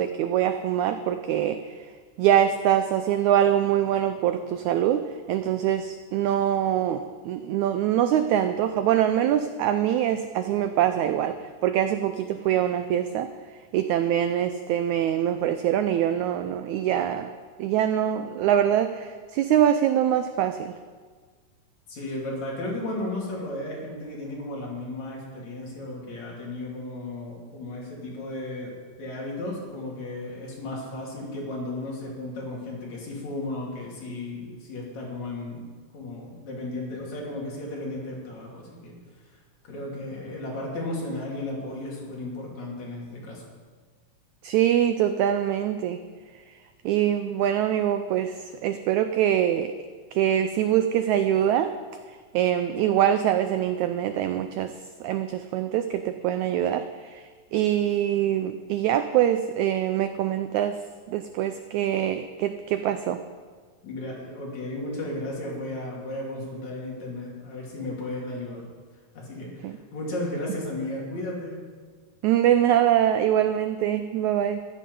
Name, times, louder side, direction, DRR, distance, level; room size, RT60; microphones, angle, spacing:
voice 1, 0.0-1.9 2.2-13.3 13.7-17.3 17.6-20.8 44.4-46.0 46.8-49.7 50.1-51.7 52.3-54.7 55.0-60.8 61.1-63.2 69.6-69.8 72.2-74.7, right 10 dB, 85° right, 9 dB, 1.7 m, -24 dB
voice 2, 21.9-28.7 29.0-35.6 35.9-39.0 39.6-43.4 63.8-68.6 69.1-71.6, left 1 dB, 55° left, -3 dB, 4.1 m, -34 dB
14.5 x 11.5 x 5.5 m, 1.5 s
omnidirectional pair, 3.9 m